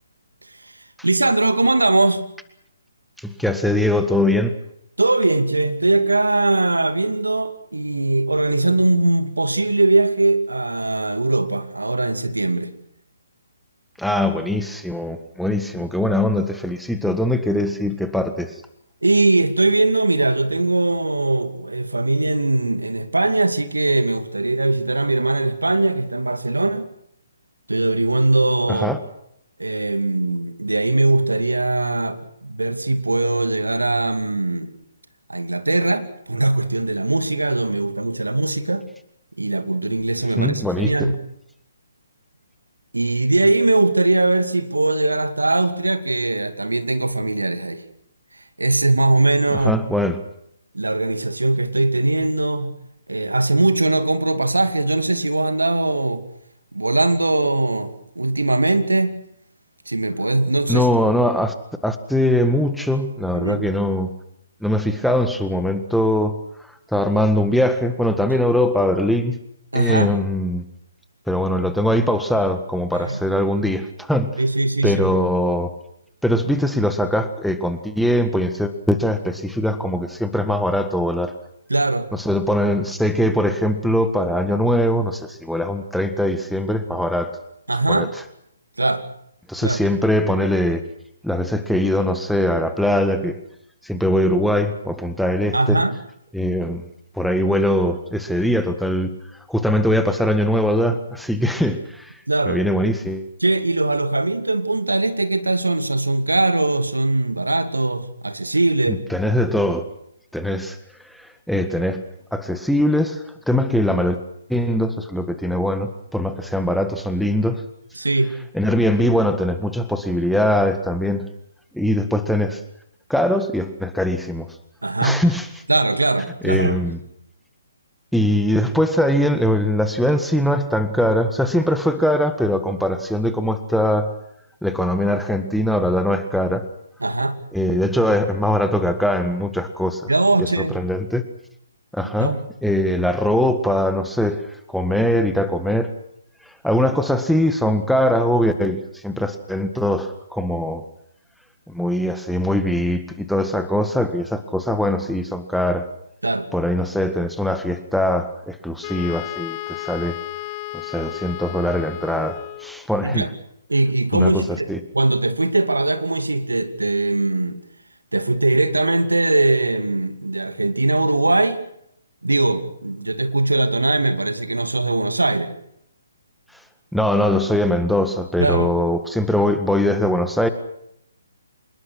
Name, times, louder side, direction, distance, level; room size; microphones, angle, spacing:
voice 1, 1.0-2.2 5.0-12.7 19.0-26.9 27.7-28.9 29.6-34.7 35.3-38.9 39.4-41.2 42.9-47.8 48.6-49.8 50.7-52.7 53.1-56.2 56.7-59.1 59.9-60.9 63.3-63.7 69.7-70.1 72.9-73.2 74.4-75.1 81.7-82.1 87.7-88.1 88.8-89.0 89.6-89.8 95.5-95.9 102.3-102.6 103.4-109.0 118.0-118.3 124.8-125.2 125.7-126.8 137.0-137.3 140.1-140.8 142.0-142.4 156.2-156.5 163.0-163.3 163.7-164.6 164.9-167.6 168.1-171.6 172.2-175.5 178.4-178.7, right 2 dB, 80° right, 2.5 m, -20 dB
voice 2, 3.2-4.5 14.0-18.5 28.7-29.0 40.4-41.1 49.5-50.2 60.7-61.5 61.8-64.1 64.6-66.4 66.9-69.4 69.7-70.6 71.3-74.4 74.8-75.7 76.2-81.3 82.1-87.4 87.9-88.1 89.5-90.8 91.2-93.4 93.8-95.8 96.3-96.9 97.1-99.1 99.5-102.2 102.4-103.3 108.9-109.8 110.3-110.8 111.1-112.0 112.3-114.2 114.5-117.6 118.5-121.3 121.7-122.6 123.1-124.5 125.0-125.5 126.4-127.0 128.1-134.1 134.6-136.7 137.5-140.1 140.4-141.2 141.9-145.9 146.6-150.8 151.7-155.9 156.5-160.2 160.7-163.3 164.1-164.8 176.9-180.5, left 1 dB, ahead, 1.7 m, -21 dB
Wind instrument woodwind instrument, 158.8-162.9, left 18 dB, 30° left, 0.9 m, -33 dB
26.0 x 21.0 x 6.3 m
figure-of-eight pair, 135°, 0 cm